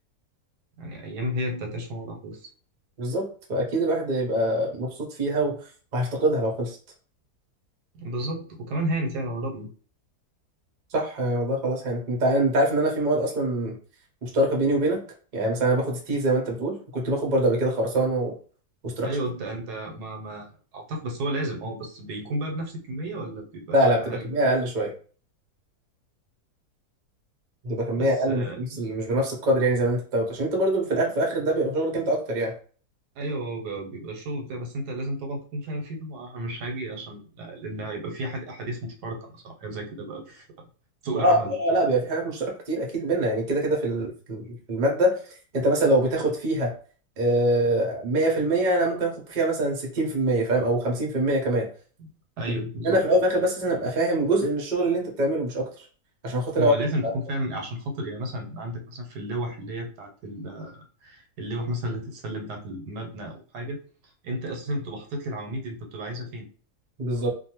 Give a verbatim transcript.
يعني أيام هي بتاعت عمرها خلص. بالظبط، فاكيد الواحد هيبقى مبسوط فيها و- وهيفتقدها لو خلصت. بالظبط، وكمان هانت يعني قربنا. صح، ده خلاص يعني. انت عارف- انت عارف ان انا في مواد اصلا مشتركه بيني وبينك. يعني مثلا انا باخد ستيل زي ما انت بتقول، وكنت باخد برضه قبل كده خرسانه وستراكشر. أيوة أنت أنت ما ما أعتقد، بس هو لازم أه بس بيكون بقى بنفس الكمية ولا لا لا، بيبقى بتبقى أقل؟ كميه اقل شويه. بتبقى كميه بس اقل، مش آه، بنفس مش بنفس القدر يعني زي ما انت بتاخد، عشان انت برضه في الاخر في الاخر ده بيبقى شغلك انت اكتر يعني. ايوه هو ب- بيبقى الشغل بتاعي، بس انت لازم طبعا تكون فاهم فيه طبعا. انا مش هاجي عشان لان هيبقى في حاجه احاديث مشتركه مثلا، حاجه زي كده بقى في سوق اه العمل اه، لا وكده. بيبقى في حاجات مشتركه كتير اكيد بينا يعني، كده كده في ال- في ال- في الماده. انت مثلا لو بتاخد فيها آه، مية في المية، انا ممكن اخد فيها مثلا ستين في المية، فاهم؟ او خمسين في المية كمان. ايوه انا في بالظبط. الاول وفي الاخر بس انا ابقى فاهم جزء من الشغل اللي انت بتعمله مش اكتر، عشان خاطر ما هو لازم تكون أبقى- فاهم عشان خاطر يعني مثلا عندك مثلا في اللوح اللي هي بتاعت ال- اللوح مثلا اللي هتتسلم بتاعت المبنى او حاجه، انت اساسا بتبقى حاطط لي العواميد انت بتبقى عايزها فين. بالظبط.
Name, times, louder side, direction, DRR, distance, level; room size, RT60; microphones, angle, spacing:
voice 1, 0.8-2.5 7.9-9.7 19.0-24.3 28.0-28.9 33.1-40.7 41.0-41.8 52.0-52.1 52.4-53.0 56.5-66.5, right 1 dB, 80° right, 2 dB, 1.3 m, -33 dB
voice 2, 3.0-5.5 5.9-6.8 10.9-13.7 14.2-15.0 15.3-18.3 18.8-19.1 23.7-24.9 27.6-32.5 41.2-45.1 45.5-46.7 47.2-51.7 52.8-55.7 56.2-56.7 57.0-57.1 67.0-67.3, right 1 dB, 40° right, 0 dB, 0.7 m, -24 dB
2.6 x 2.3 x 2.9 m, 0.40 s
omnidirectional pair, 1.7 m